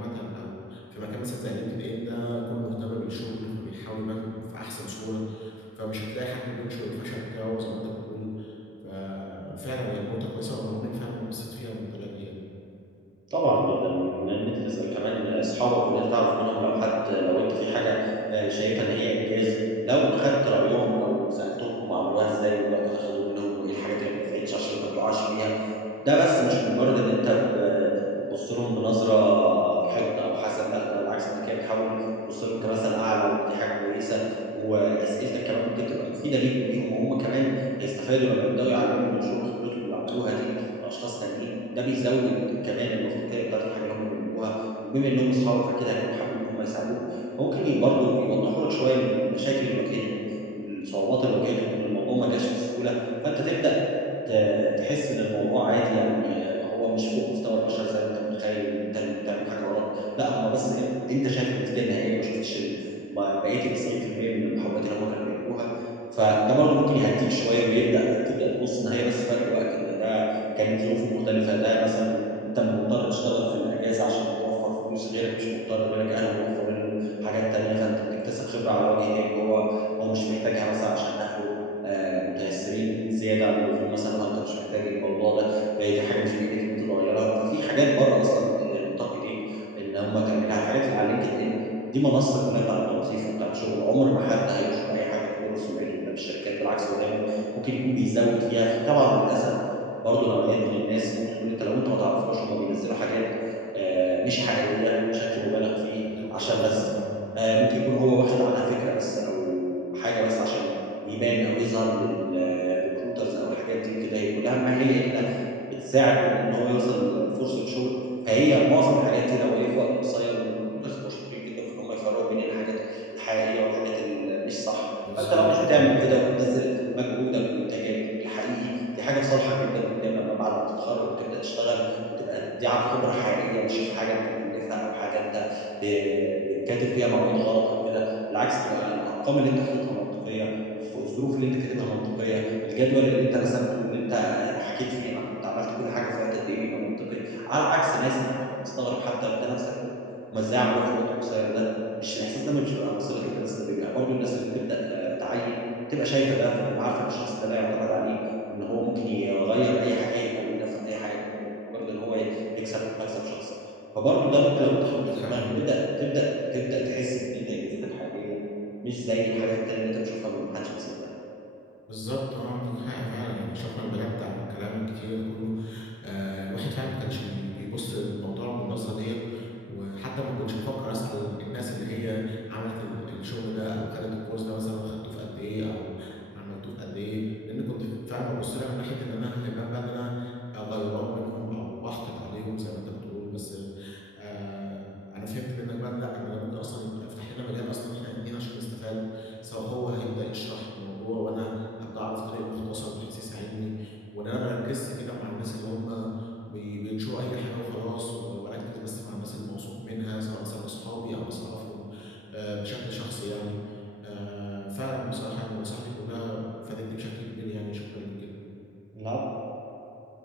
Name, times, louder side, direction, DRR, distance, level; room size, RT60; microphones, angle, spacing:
voice 1, 0.0-12.4 106.0-107.1 125.0-125.7 164.8-165.5 171.9-218.3, left 1 dB, 60° left, -3 dB, 0.6 m, -34 dB
voice 2, 13.3-19.5 19.8-25.6 26.0-31.9 32.3-37.5 37.8-42.4 42.6-50.2 50.5-53.8 54.3-62.7 63.1-65.8 66.1-81.5 81.8-91.5 91.9-99.5 100.0-103.3 103.7-106.0 106.3-106.8 107.3-110.7 111.0-115.4 115.7-117.9 118.2-124.9 125.2-126.7 127.0-131.8 132.2-149.9 150.3-151.7 152.0-155.6 155.9-158.2 158.5-163.5 163.9-168.4 168.8-171.1 218.9-219.2, right 1 dB, 20° right, -4 dB, 0.4 m, -25 dB
4.7 x 2.2 x 2.7 m, 2.8 s
head